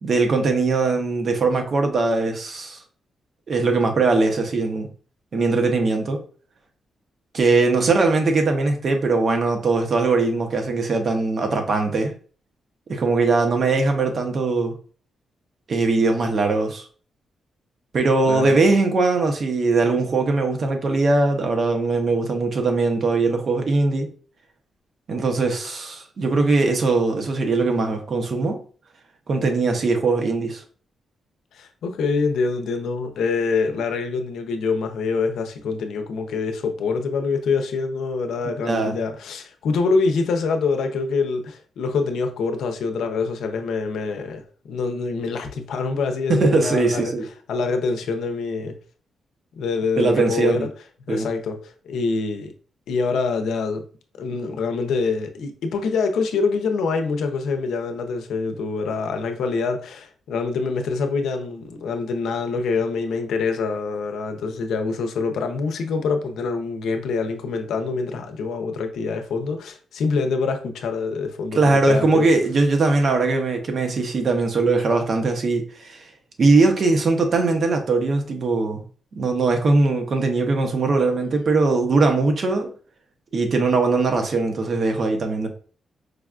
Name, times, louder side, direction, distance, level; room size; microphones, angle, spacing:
voice 1, 0.0-2.8 3.5-4.9 5.3-6.2 7.3-12.1 12.9-14.7 15.7-16.9 17.9-24.1 25.1-28.6 29.3-30.6 38.6-38.9 46.3-47.2 50.0-50.7 51.1-51.3 71.5-76.0 76.4-78.8 79.1-82.7 83.3-85.5, right 3 dB, 45° right, 0.7 m, -20 dB
voice 2, 18.2-18.7 31.5-47.1 47.5-48.8 49.6-50.7 51.1-52.5 52.9-53.8 54.2-72.3, left 4 dB, 90° left, 0.5 m, -25 dB
4.8 x 2.4 x 2.4 m
cardioid pair, 135°, 0 cm